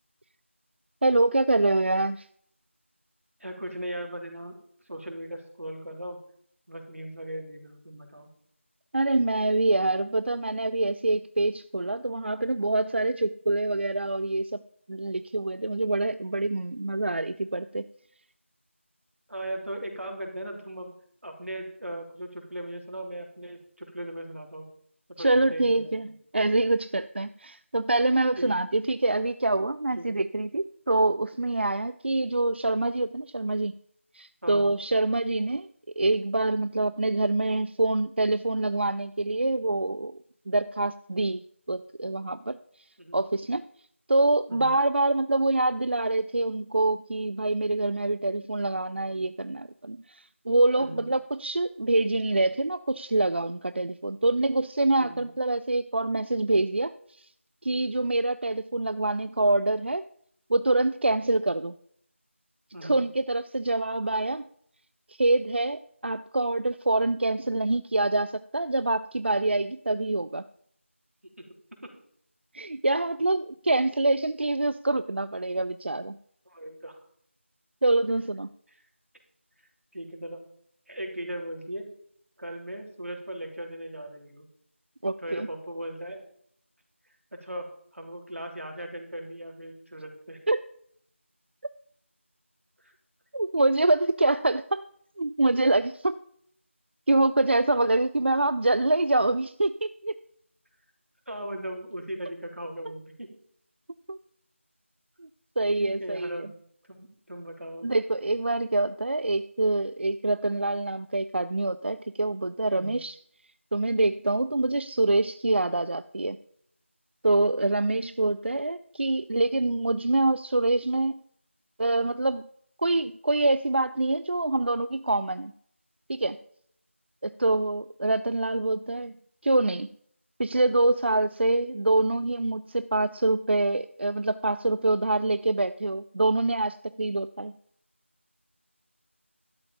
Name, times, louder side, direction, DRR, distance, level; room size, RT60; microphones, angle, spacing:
voice 1, 1.0-2.3 8.9-14.6 14.9-17.9 25.2-26.1 26.3-33.7 34.1-35.7 36.0-40.2 40.5-41.4 41.7-42.6 43.1-43.6 44.1-57.3 57.6-60.0 60.5-61.8 62.8-64.4 65.1-70.5 72.5-76.2 77.8-78.5 85.0-85.5 90.5-90.6 93.3-94.8 95.2-96.1 97.1-100.2 104.1-104.2 105.2-105.3 105.6-106.5 107.8-113.2 113.7-116.4 117.2-121.2 121.8-122.4 122.8-125.5 126.1-126.4 127.2-129.1 129.4-129.9 130.4-137.5, right 2 dB, 55° right, 13 dB, 0.4 m, -25 dB
voice 2, 3.4-4.6 4.8-6.2 6.7-8.3 19.3-20.9 21.2-24.7 25.1-26.0 28.4-28.6 30.0-30.2 34.4-34.7 43.0-43.2 44.5-44.7 50.8-51.0 55.0-55.2 62.7-63.0 71.4-71.5 71.8-71.9 76.4-77.0 78.7-78.8 79.9-80.4 80.9-81.9 82.4-84.5 85.2-86.2 87.3-87.7 87.9-90.4 92.8-92.9 101.3-103.3 105.8-106.5 106.8-107.9 112.8-113.0, right 1 dB, 85° right, 2 dB, 3.2 m, -38 dB
12.0 x 7.6 x 5.1 m, 0.66 s
figure-of-eight pair, 170°, 7 cm